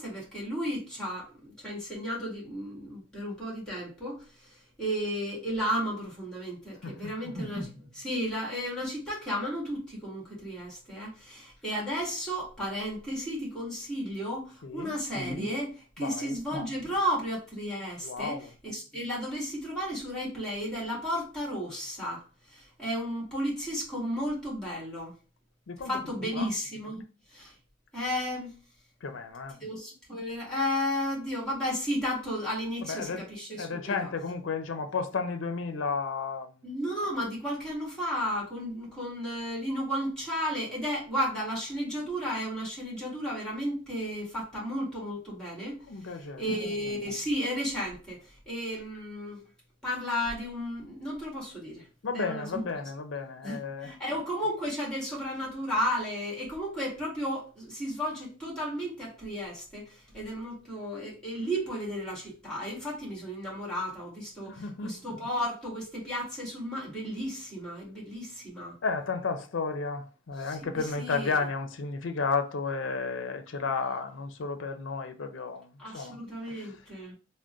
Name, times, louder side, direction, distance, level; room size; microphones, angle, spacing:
voice 1, 0.0-18.4 18.6-25.1 25.8-27.0 27.3-27.5 27.9-28.6 29.6-34.1 36.6-49.4 49.8-51.9 52.1-52.6 53.4-68.8 70.4-71.4 73.6-73.7 75.8-77.1, equal, 5° left, 1.7 m, -33 dB
voice 2, 6.8-7.3 14.6-14.9 16.0-16.4 18.0-18.5 25.7-25.9 26.3-26.5 29.0-29.6 32.9-33.2 33.6-36.6 45.9-46.4 52.0-53.9 64.5-65.0 68.8-76.2 76.6-76.7, left 4 dB, 65° left, 0.5 m, -33 dB
3.7 x 2.1 x 3.7 m
head